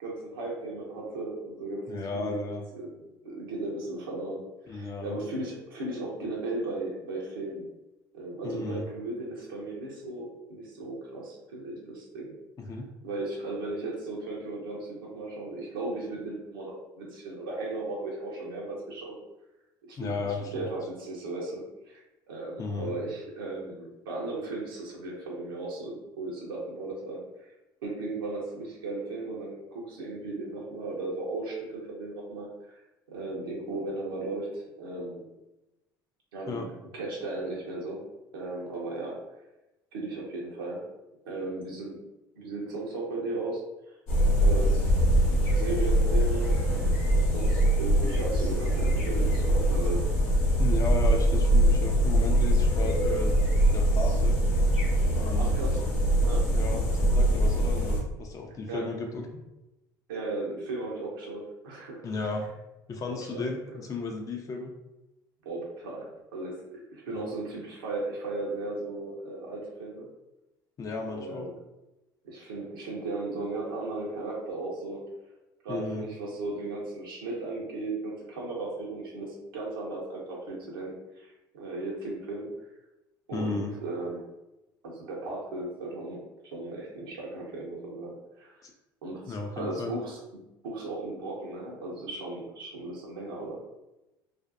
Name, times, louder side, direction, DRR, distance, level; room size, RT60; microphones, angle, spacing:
voice 1, 0.0-2.9 3.2-7.7 8.1-12.3 13.0-19.2 19.8-20.1 20.4-22.0 22.3-27.5 27.8-32.8 33.1-35.3 36.3-38.0 38.3-39.2 39.9-40.8 41.2-42.0 42.4-43.6 44.4-44.8 45.5-46.6 47.3-50.1 55.4-55.8 56.2-56.6 58.7-58.9 60.1-62.0 63.2-63.4 65.4-70.1 71.1-71.5 72.2-75.0 75.6-82.5 83.3-84.2 84.8-88.6 89.0-90.2 90.6-93.6, right 2 dB, 85° right, -4 dB, 0.6 m, -36 dB
voice 2, 1.9-2.6 4.7-5.2 8.4-8.8 12.6-12.9 20.0-20.7 22.6-22.9 36.5-36.7 50.5-53.3 53.7-54.4 55.1-55.5 56.5-59.4 62.0-62.5 62.9-64.7 67.1-67.3 70.8-71.5 75.7-76.1 83.3-83.7 88.6-88.7 89.3-89.9, left 3 dB, 30° left, 2 dB, 0.4 m, -34 dB
sound 1, 44.1-58.0, right 1 dB, 65° left, 0.8 m, -23 dB
2.4 x 2.2 x 2.4 m, 0.97 s
hypercardioid pair, 65°, 11 cm